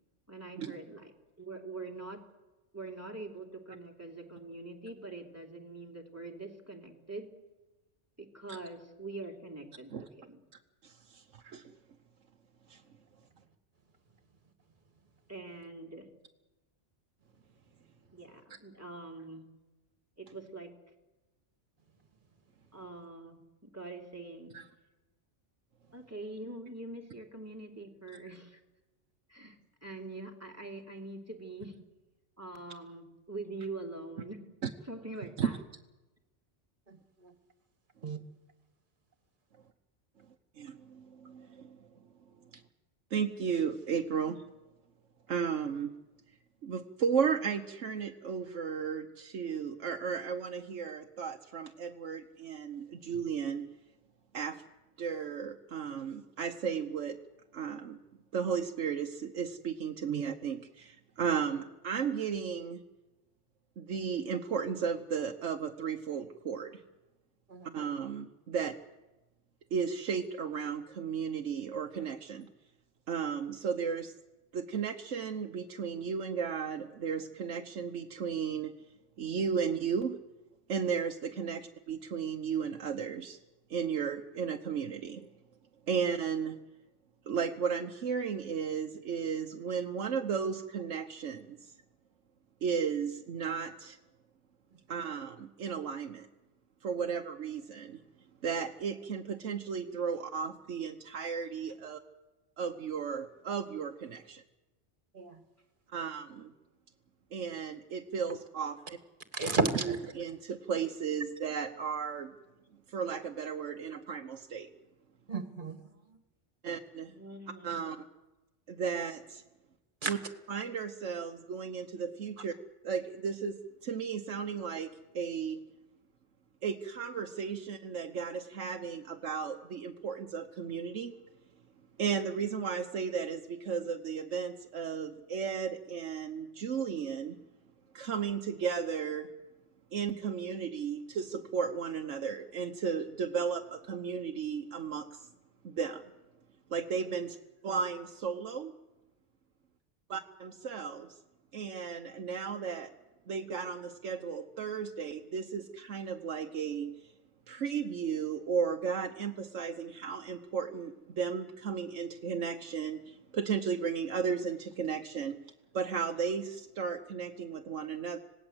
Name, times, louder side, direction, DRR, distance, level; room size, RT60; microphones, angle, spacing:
voice 1, 0.3-2.2 2.7-7.3 8.2-10.4 15.3-16.1 18.1-19.4 20.2-20.7 22.7-24.6 25.9-28.6 29.3-31.8 32.4-34.4 34.9-35.6 81.3-81.4 117.2-117.9, right 2 dB, 10° right, 2 dB, 2.9 m, -44 dB
voice 2, 10.8-11.7 12.7-12.8 18.5-18.6 24.5-24.6 35.4-35.6 40.6-41.8 43.1-44.4 45.3-45.9 46.6-53.7 54.3-54.6 55.0-57.2 57.5-58.0 58.3-62.8 63.8-66.8 67.7-68.8 69.7-72.5 73.1-74.1 74.5-78.7 79.2-80.2 80.7-83.4 83.7-85.3 85.9-86.6 87.3-91.7 92.6-94.0 94.9-96.3 96.8-98.0 98.4-102.0 102.6-104.4 105.9-106.5 107.3-109.0 110.1-112.3 112.9-114.7 116.6-117.1 117.6-118.0 118.7-119.4 120.1-120.2 120.5-122.5 122.8-125.6 126.6-131.1 132.0-137.4 137.9-139.3 139.9-145.3 145.6-146.0 146.7-147.4 147.6-148.7 150.1-151.2 151.5-152.9 153.3-157.0 157.5-165.4 165.7-168.2, right 6 dB, 90° right, 3 dB, 1.3 m, -34 dB
voice 3, 36.9-37.3 38.0-38.2 60.1-60.2 67.5-67.8 94.9-95.0 105.1-105.4 109.3-110.0 115.3-115.8 120.0-120.1, right 3 dB, 45° right, 8 dB, 2.1 m, -33 dB
26.5 x 18.5 x 7.9 m, 1.1 s
omnidirectional pair, 1.2 m